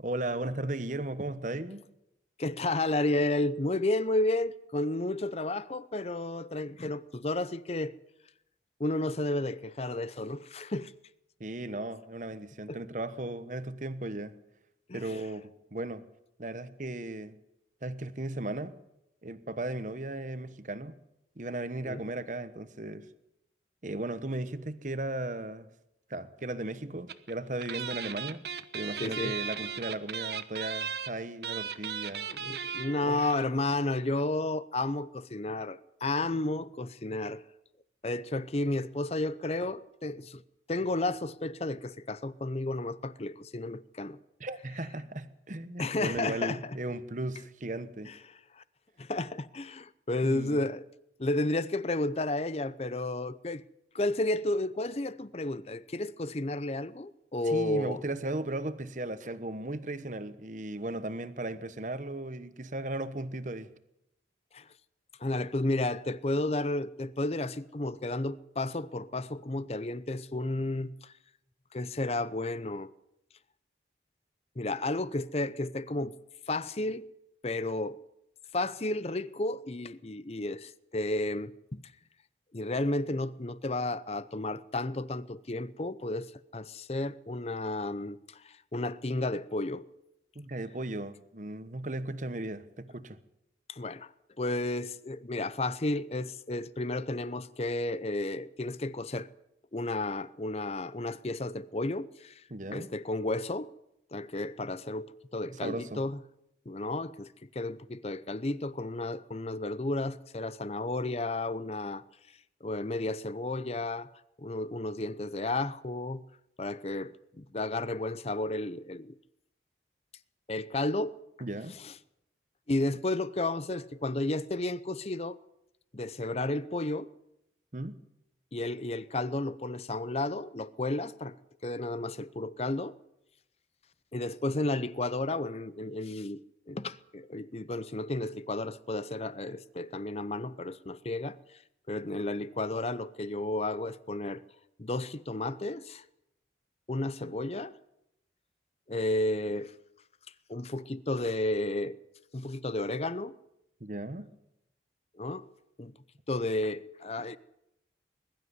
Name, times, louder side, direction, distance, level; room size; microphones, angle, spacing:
voice 1, 0.0-1.8 11.4-14.3 14.9-16.0 16.4-17.3 17.8-18.7 19.2-20.9 21.4-23.1 23.8-25.7 26.1-28.4 28.7-32.3 33.0-33.2 44.4-48.1 50.2-50.6 57.5-63.7 90.3-93.2 102.5-102.9 105.5-106.0 121.4-121.7 127.7-127.9 153.8-154.3, right 2 dB, 45° right, 1.2 m, -36 dB
voice 2, 2.4-7.9 8.8-10.9 12.7-12.8 14.9-15.1 21.8-22.0 29.0-29.3 32.3-37.4 38.0-40.4 40.7-44.2 45.8-46.8 48.0-48.6 49.0-50.8 51.2-53.6 53.9-58.0 64.5-64.7 65.2-71.1 71.7-72.9 74.6-76.1 76.5-77.0 77.4-78.0 78.5-81.8 82.5-89.9 93.7-94.1 94.4-99.3 99.7-102.4 102.7-103.7 104.1-106.2 106.7-112.0 112.6-114.1 114.4-116.2 116.6-119.1 120.5-121.2 121.8-121.9 122.7-125.4 125.9-127.1 128.5-131.4 131.6-133.0 134.1-136.4 136.7-141.6 141.9-144.4 144.8-146.0 146.9-147.7 148.9-149.7 150.5-152.0 152.3-153.3 155.2-155.5 155.8-155.9 156.3-157.4, left 2 dB, 35° left, 0.7 m, -32 dB
sound 1, 27.1-27.3 27.6-33.5 33.8-33.9 34.0-34.2, right 7 dB, 70° right, 1.1 m, -37 dB
21.5 x 12.5 x 9.6 m
head